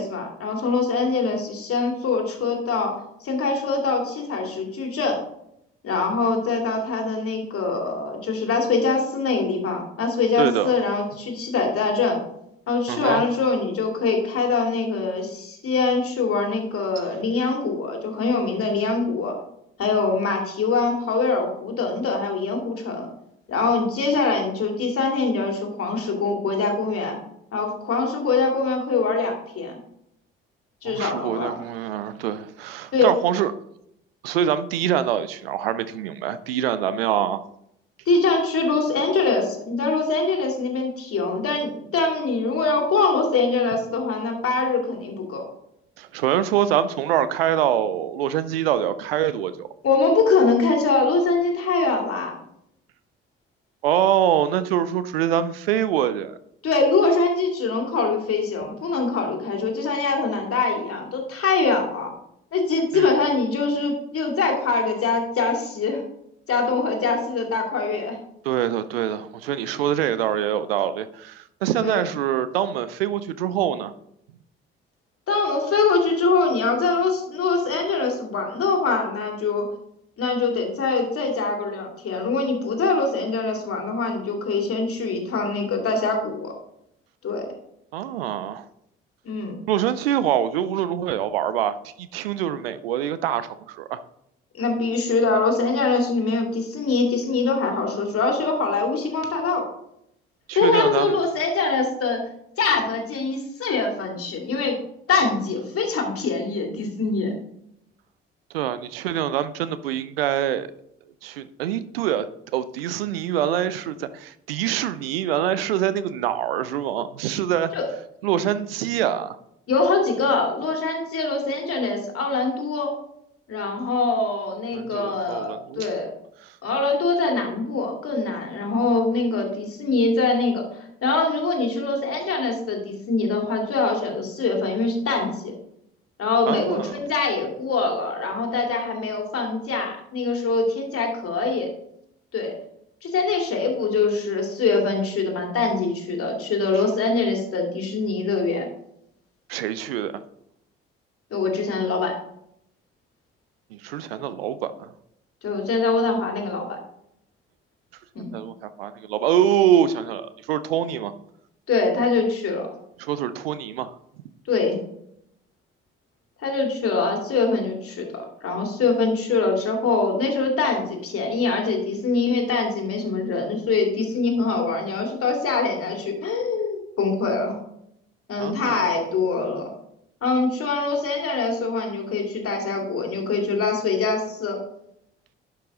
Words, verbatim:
嘛，然后从 Los Angeles 先坐车到，先开车到七彩石矩阵，然后再到它的那个就是拉斯维加斯那个地方，拉斯维加斯，然后去七彩大镇，然后去完了之后，你就可以开到那个西安去玩那个羚羊谷，就很有名的羚羊谷，还有马蹄湾、鲍威尔湖等等，还有盐湖城。然后你接下来你就第三天你就要去黄石公国家公园，然后黄石国家公园可以玩两天，至少。国家公园对，对但是黄石，所以咱们第一站到底去哪儿？我还是没听明白。第一站咱们要。第一站去 Los Angeles， 你在 Los Angeles 那边停，但但你如果要逛 Los Angeles 的话，那八日肯定不够。首先说，咱们从这儿开到洛杉矶到底要开多久？我们不可能开车，洛杉矶太远了。哦，那就是说直接咱们飞过去。对，洛杉矶只能考虑飞行，不能考虑开车，就像亚特兰大一样，都太远了。那基基本上你就是又再跨一个加加西。加东和加西的大跨越。对的，对的，我觉得你说的这个倒是也有道理。那现在是当我们飞过去之后呢？当我们飞过去之后，你要在 Los Los Angeles 玩的话，那就那就得再再加个两天。如果你不在 Los Angeles 玩的话，你就可以先去一趟那个大峡谷。对。啊。嗯。洛杉矶的话，我觉得无论如何也要玩吧，一听就是美国的一个大城市。那必须的 ，Los Angeles 里面有迪士尼，迪士尼都还好说，主要是有好莱坞星光大道。但是他说 Los Angeles 的价格建议四月份去，因为淡季非常便宜，迪士尼。对啊，你确定咱们真的不应该去？哎，对啊，哦，迪士尼原来是在迪士尼原来是在那个哪儿是吗？是在洛杉矶啊。有好几个，洛杉矶、Los Angeles、奥兰多。然后那个对，奥兰多在南部更南，然后那个迪士尼在那个，然后如果你去 Los Angeles 的迪士尼的话，最好选择四月份，因为是淡季，然后美国春假也过了，然后大家还没有放假，那个时候天气还可以。对，之前那谁不就是四月份去的嘛，淡季去的，去的 Los Angeles 的迪士尼乐园。谁去的？就我之前的老板。你之前的老板，就之前在渥太华那个老板，之前在渥太华那个老板，哦，想起来了，你说是 Tony 吗？对，他就去了。说的是托尼吗？对，他就去了，四月份就去的，然后四月份去了之后，那时候淡季便宜，而且迪士尼因为淡季没什么人，所以迪士尼很好玩。你要是到夏天再去，崩溃了，嗯，太多了。嗯，去完 Los Angeles 的话，你就可以去大峡谷，你就可以去拉斯维加斯。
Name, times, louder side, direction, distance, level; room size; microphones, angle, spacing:
voice 1, 0.0-2.9 3.2-5.2 5.8-12.2 12.7-19.4 19.8-23.1 23.5-27.2 27.5-29.7 30.8-31.6 32.9-33.1 38.1-45.4 49.8-52.4 56.6-62.1 62.5-66.0 66.5-68.2 71.8-72.0 75.3-79.7 80.2-86.5 87.2-87.5 89.2-89.6 94.5-99.6 100.5-102.2 102.6-104.8 105.1-107.3 117.7-117.8 119.7-122.9 123.5-126.1 126.6-130.7 131.0-135.5 136.2-141.7 142.3-142.5 143.0-148.7 151.3-152.2 155.4-156.8 158.2-158.3 161.7-162.7 164.5-164.8 166.4-177.6 178.3-179.7 180.2-184.6, left 4 dB, 50° left, 2.4 m, -23 dB
voice 2, 10.4-10.7 12.9-13.2 30.8-33.5 34.2-37.4 46.0-49.7 53.8-56.4 62.9-63.1 68.4-73.9 87.9-88.7 89.7-94.0 100.5-101.1 108.5-110.7 111.2-112.3 112.5-117.7 118.2-119.4 124.7-125.9 136.5-136.9 149.5-150.1 153.7-154.9 158.3-161.1 163.0-163.9 178.4-178.8, right 10 dB, 80° right, 0.5 m, -24 dB
11.5 x 6.0 x 3.7 m
figure-of-eight pair, 45°, 29 cm